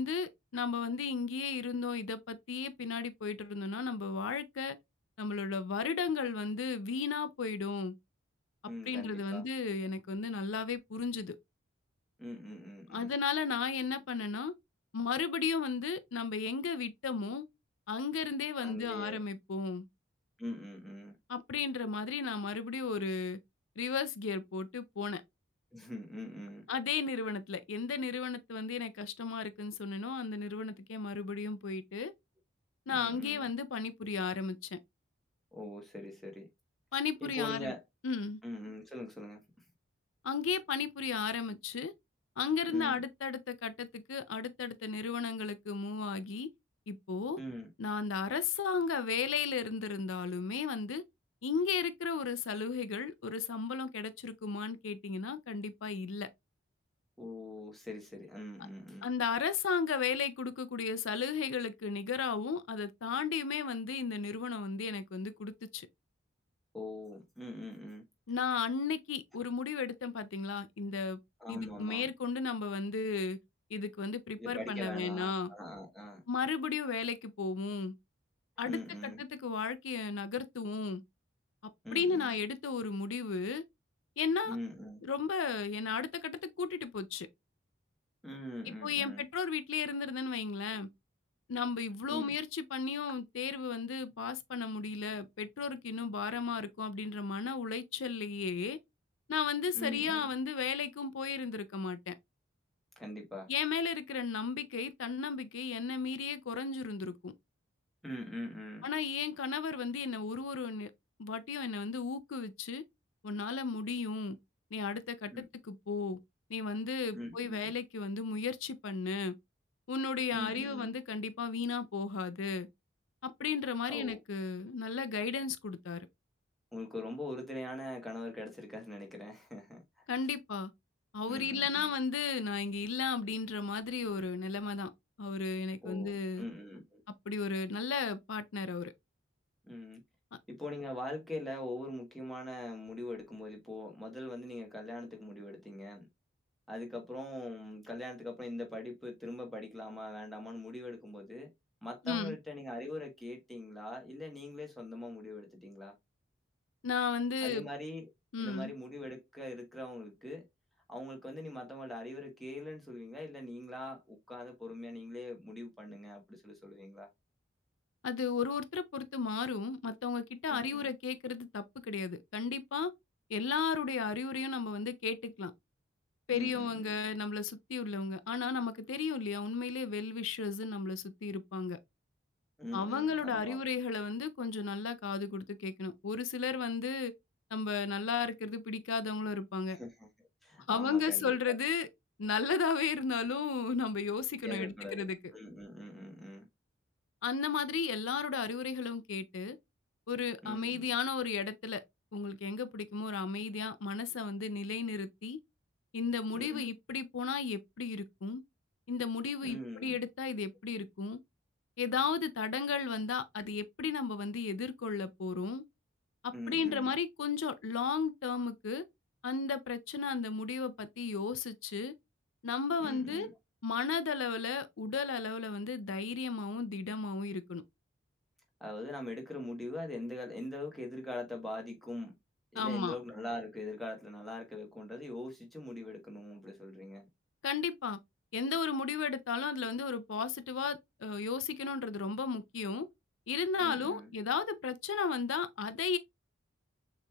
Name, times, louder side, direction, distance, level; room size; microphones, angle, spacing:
voice 1, 0.0-4.8 5.2-7.9 8.9-11.4 12.9-14.5 14.9-17.5 17.9-19.9 21.3-23.4 23.8-25.2 26.7-32.1 32.9-34.8 36.9-37.7 38.0-38.4 40.2-41.9 42.4-46.5 46.9-47.4 47.8-51.0 51.4-56.3 59.0-65.9 68.3-71.2 71.5-73.4 73.7-75.5 76.3-77.9 78.6-81.0 81.9-83.6 84.2-84.6 85.0-87.3 88.7-90.9 91.5-98.8 99.3-102.1 103.5-107.3 108.8-110.9 111.2-112.8 113.2-114.4 114.7-116.2 116.5-119.3 119.9-122.7 123.2-126.1 130.1-130.7 131.1-134.9 135.2-136.4 137.3-138.9 152.1-152.4 156.8-157.7 158.3-158.7 168.0-172.9 173.3-175.5 176.3-181.8 182.7-187.1 187.5-189.8 190.7-191.9 192.2-195.2 197.2-199.6 200.1-201.8 202.1-205.4 205.9-208.4 208.9-211.2 211.8-215.6 216.2-218.8 219.2-221.9 222.4-223.3 223.6-227.6 232.6-232.9 237.4-238.0 238.3-242.9 243.3-246.0, left 5 dB, 85° left, 0.5 m, -34 dB
voice 2, 8.7-9.4 12.2-13.1 18.6-19.2 20.4-21.2 25.7-26.6 32.9-33.5 35.5-36.5 37.2-37.8 38.4-39.4 42.7-43.0 47.4-47.7 57.2-59.1 66.7-68.0 71.4-72.1 74.4-76.2 78.6-79.2 81.8-82.3 84.4-85.0 88.2-89.2 92.1-92.3 99.7-100.3 103.0-103.5 108.0-108.9 115.3-115.4 117.1-117.7 120.3-120.9 123.9-124.2 126.7-129.8 131.3-131.9 135.8-137.0 139.7-140.0 140.5-146.1 146.7-151.5 151.8-156.0 157.4-158.1 158.4-160.5 160.9-167.1 170.5-170.9 176.3-177.0 182.6-183.6 189.7-190.1 190.4-191.5 194.4-196.5 200.4-200.8 206.3-206.7 209.4-210.0 216.3-216.9 222.8-223.3 228.6-232.1 232.5-237.1 243.6-244.1, left 1 dB, ahead, 1.0 m, -43 dB
6.6 x 3.1 x 2.3 m
head